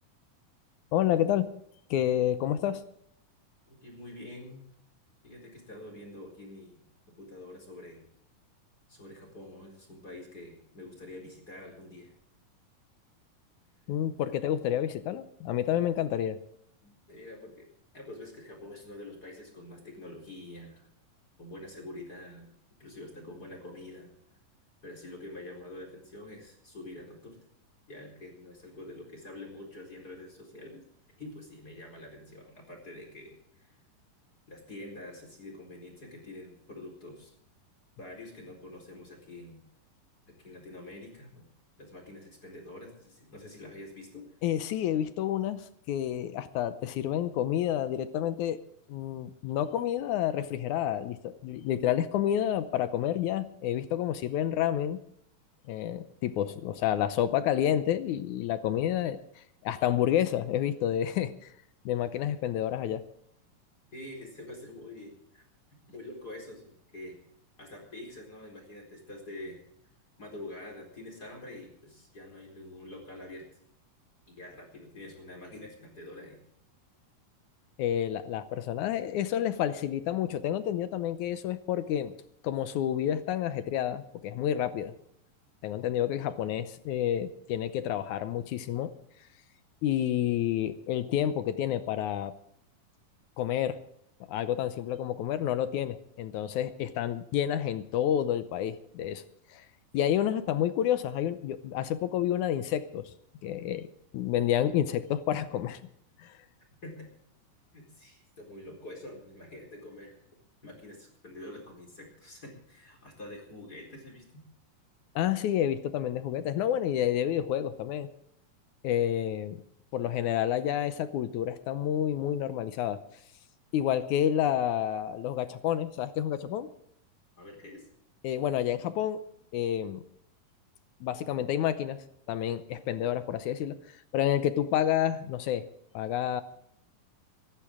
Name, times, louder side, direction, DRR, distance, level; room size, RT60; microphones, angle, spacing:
voice 1, 0.9-1.5 1.9-2.8 13.9-16.4 44.4-48.6 48.9-55.0 55.7-61.5 61.9-63.0 77.8-82.1 82.4-84.9 85.6-88.9 89.8-92.4 93.4-93.8 94.3-99.2 99.5-99.7 99.9-103.1 103.4-103.9 104.1-105.8 106.2-106.4 115.2-118.1 118.8-119.6 119.9-123.0 123.7-126.7 128.2-129.2 129.5-130.0 131.0-135.7 135.9-136.4, left 11 dB, 75° left, 12 dB, 1.9 m, -29 dB
voice 2, 3.7-4.6 5.2-6.8 7.1-8.1 8.9-12.1 16.8-17.7 17.9-20.9 21.4-22.5 22.8-24.1 24.8-27.4 27.9-30.8 31.2-33.8 34.5-37.3 38.0-39.6 40.3-41.5 41.8-44.3 63.9-65.5 65.9-67.2 67.6-69.6 70.2-73.5 74.3-76.4 99.9-100.0 106.8-107.1 107.7-110.1 110.6-114.4 127.4-127.9, left 1 dB, 25° left, 1 dB, 4.5 m, -46 dB
25.0 x 11.5 x 3.7 m, 0.72 s
omnidirectional pair, 4.0 m